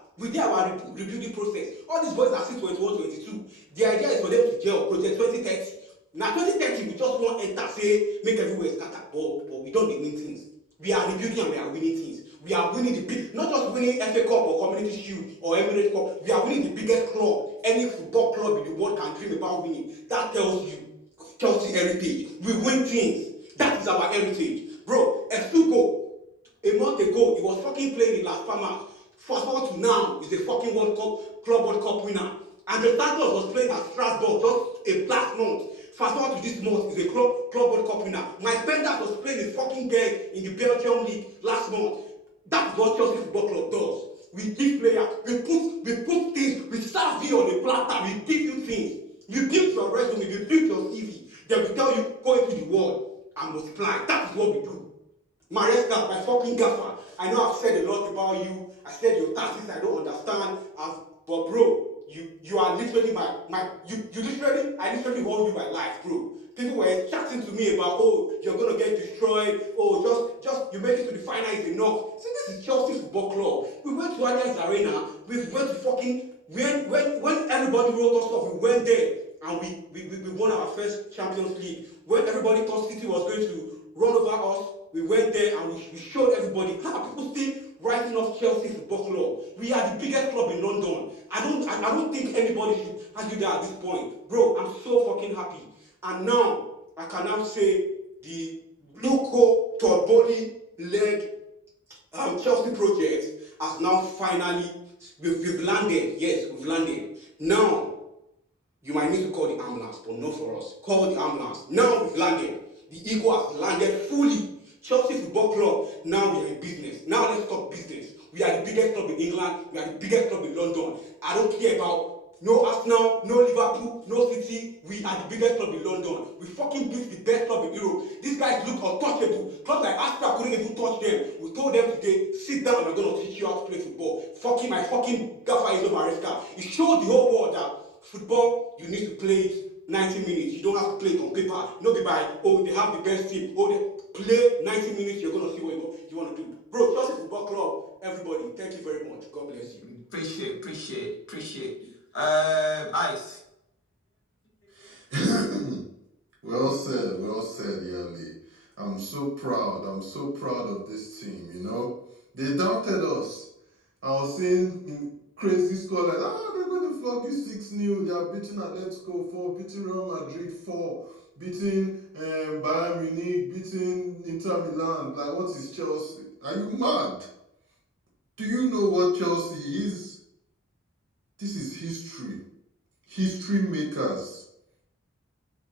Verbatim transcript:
within our rebuilding process. All these boys are still twenty-one, twenty-two. The idea is for them to gel project twenty thirty. Now twenty thirty, we just want to enter, say, make everywhere scatter. But, but we don't win things. We are rebuilding and we are winning things. We are winning the big, not just winning F A Cup or Community Shield or Emirates Cup. We are winning the biggest club any football club in the world can dream about winning. That tells you Chelsea heritage. We win things. That is our heritage. Bro, Esuko, a month ago, he was fucking playing in Las Palmas. Fast forward to now, he's a fucking World Cup, Club World Cup winner. And the Santos was playing at Strasbourg just a last month. Fast forward to this month, he's a Club, Club World Cup winner. My Penders was playing a fucking game in the Belgium League last month. That's what Chelsea Football Club does. We give players, we put, we put things, we serve you on a platter, we give you things. You build your resume, you build your C V, then we tell you, go into the world and multiply. That is what we do. Maresca, my fucking gaffer, I know I've said a lot about you, I said your tactics I don't understand, I've, but bro, you you are literally my, my you, you literally, I literally hold you my life, bro. People were chatting to me about, oh, you're going to get destroyed, oh, just, just, you make it to the final is enough. See, this is Chelsea Football Club. We went to Allianz Arena, we went to fucking, when, when, when everybody wrote us off, we went there, and we, we, we won our first Champions League. When everybody thought City was going to run over us, we went there and we, we showed everybody how people still writing off Chelsea Football Club. We are the biggest club in London. I don't, I, I don't think anybody should argue that at this point. Bro, I'm so fucking happy. And now, I can now say the Luko Torboli-led um, Chelsea project has now finally, we've, we've landed. Yes, we've landed. Now, you might need to call the ambulance, but not for us. Call the ambulance. Now we've landed. The ego has landed fully. Chelsea Football Club, now we are in business. Now let's talk business. We are the biggest club in England. We are the biggest club in London. I don't care about no Arsenal, no Liverpool, no City. We are the biggest club in London. We fucking beat the best club in Europe. These guys look untouchable. Clubs like Arsenal couldn't even touch them. We told them today, sit down, we're going to teach you how to play football. Fucking my fucking gaffer is Maresca. He showed the whole world that football, you need to play it ninety minutes. You don't have to play it on paper. Not be by, oh, they have the best team. Oh, they play ninety minutes, you're going to see what you, you want to do. Bro, Chelsea Football Club, everybody, thank you very much. God bless you. Appreciate, appreciate, appreciate. Uh, Ice. Well said, well said, Yali. I'm so proud. I'm so proud of this team, you know. They doubted us. I was saying crazy score like, ah, they're going to flog you six nil. They are beating Atletico four, beating Real Madrid four, beating um, Bayern Munich, beating Inter Milan. Like, what is Chelsea? Are you mad? Do you know what Chelsea is? This is history. History makers.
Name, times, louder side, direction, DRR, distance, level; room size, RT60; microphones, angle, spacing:
voice 1, 0.2-5.7 6.1-10.4 10.8-17.4 17.6-19.8 20.1-20.8 21.2-23.3 23.6-26.0 26.6-28.8 29.2-31.1 31.4-32.3 32.7-41.9 42.5-43.9 44.3-48.9 49.3-52.9 53.4-54.8 55.5-61.0 61.3-61.8 62.1-66.2 66.6-76.2 76.5-79.1 79.4-81.8 82.1-83.7 84.0-84.6 84.9-87.5 87.8-91.0 91.3-95.6 96.0-96.6 97.0-97.8 98.2-98.5 98.9-100.5 100.8-101.2 102.1-103.3 103.6-104.7 105.0-107.0 107.4-107.9 108.8-112.5 112.9-114.5 114.8-120.9 121.2-122.0 122.4-137.7 138.0-139.6 139.9-143.8 144.1-147.7 148.0-149.6, right 1 dB, 15° right, -5 dB, 0.9 m, -25 dB
voice 2, 149.8-151.7 152.1-153.4, left 1 dB, 65° left, -1 dB, 0.9 m, -28 dB
voice 3, 154.7-155.8 156.4-158.3 158.8-161.9 162.3-163.4 164.0-165.1 165.4-177.3 178.4-180.1 181.4-182.4 183.1-184.4, equal, 65° right, -2 dB, 0.6 m, -29 dB
3.6 x 2.3 x 2.7 m, 0.79 s
head